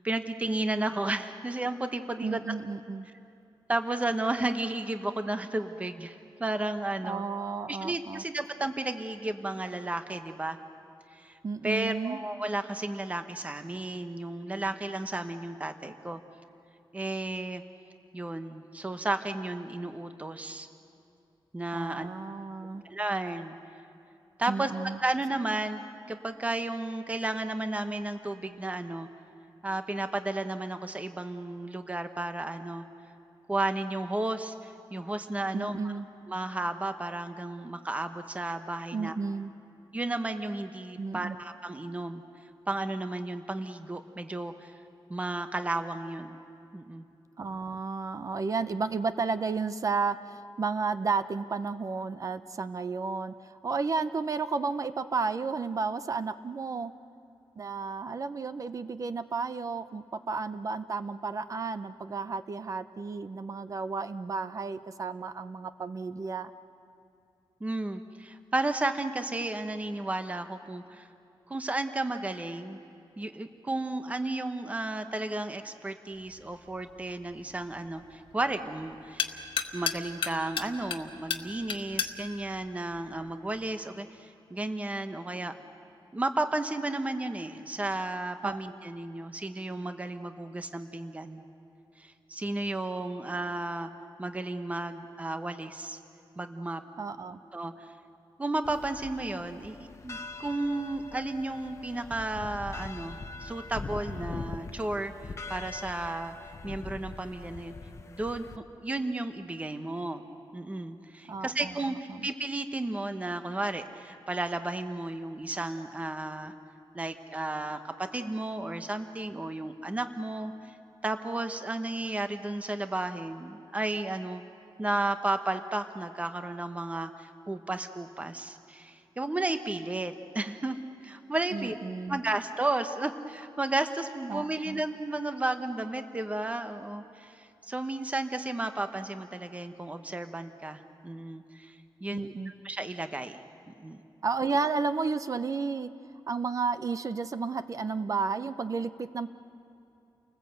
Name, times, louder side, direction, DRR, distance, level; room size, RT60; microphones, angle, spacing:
voice 1, 0.0-2.4 3.7-7.2 7.7-10.6 11.1-11.4 11.6-16.2 16.9-17.6 18.1-20.7 21.5-22.1 22.8-23.6 24.4-24.7 25.0-25.8 26.1-29.1 29.6-32.9 33.5-35.9 36.3-39.2 39.9-42.2 42.7-44.7 45.1-46.4 46.7-47.1 67.6-71.1 71.5-72.8 73.2-79.4 79.7-85.5 86.1-91.4 92.0-93.9 94.2-96.0 96.4-96.8 97.5-97.9 98.4-105.1 105.5-106.4 106.6-107.7 108.1-108.4 108.8-110.2 110.5-112.0 112.2-116.5 116.9-120.7 121.0-124.4 124.8-130.8 131.0-131.7 132.1-142.3 142.6-143.4 143.7-144.0, right 2 dB, 15° right, 8 dB, 0.9 m, -33 dB
voice 2, 2.2-3.1 7.0-8.2 11.4-12.2 21.7-22.8 24.5-25.0 35.5-36.1 38.9-39.5 41.0-41.4 47.4-56.9 57.6-66.5 88.4-88.6 97.0-97.4 111.3-112.3 131.5-132.2 134.3-134.8 142.1-142.5 144.2-145.9 146.3-149.3, right 4 dB, 40° right, 12 dB, 0.7 m, -32 dB
sound 1, 76.1-83.7, left 7 dB, 90° left, 1.3 m, -37 dB
sound 2, 98.6-108.6, left 3 dB, 35° left, 0.8 m, -42 dB
29.5 x 20.0 x 8.0 m, 2.6 s
wide cardioid pair, 150°, 9 cm